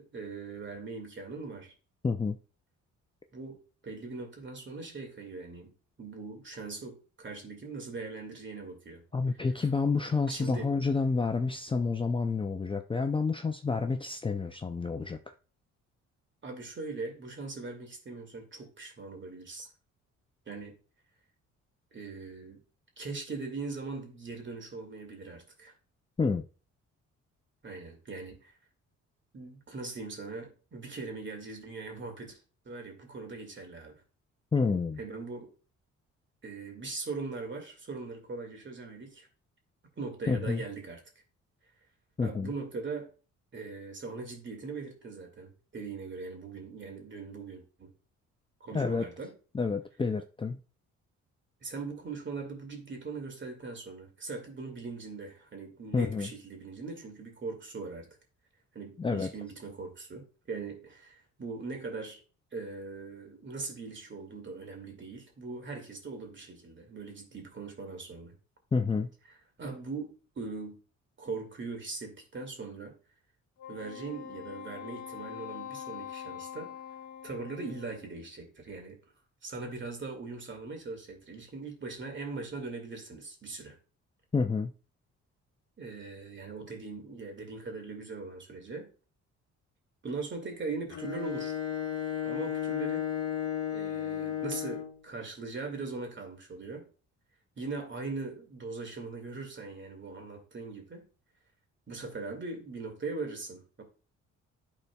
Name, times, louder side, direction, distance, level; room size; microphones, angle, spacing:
voice 1, 0.0-1.7 3.3-5.7 6.0-9.0 10.3-10.7 16.4-19.7 20.5-20.7 21.9-22.6 23.0-25.7 27.6-28.5 29.3-32.4 32.6-34.0 35.0-35.5 36.4-39.3 40.0-41.0 42.2-43.1 43.5-47.9 48.6-49.3 51.6-58.1 58.7-62.2 62.5-68.4 69.6-70.8 71.2-73.0 73.7-76.7 77.2-79.0 79.4-83.8 85.8-88.9 90.0-91.6 92.2-93.1 93.7-96.9 97.6-101.1 101.9-103.8, right 3 dB, 40° right, 2.3 m, -40 dB
voice 2, 2.0-2.4 9.1-15.2 26.2-26.5 34.5-35.0 40.3-40.6 42.2-42.5 48.7-49.1 49.5-50.6 55.9-56.3 59.0-59.3 68.7-69.1 84.3-84.7, left 4 dB, 15° left, 0.5 m, -29 dB
Wind instrument woodwind instrument, 73.6-78.2, left 9 dB, 75° left, 1.2 m, -44 dB
Bowed string instrument, 90.9-95.1, left 9 dB, 50° left, 1.5 m, -34 dB
11.5 x 4.1 x 2.3 m
cardioid pair, 90°, 30 cm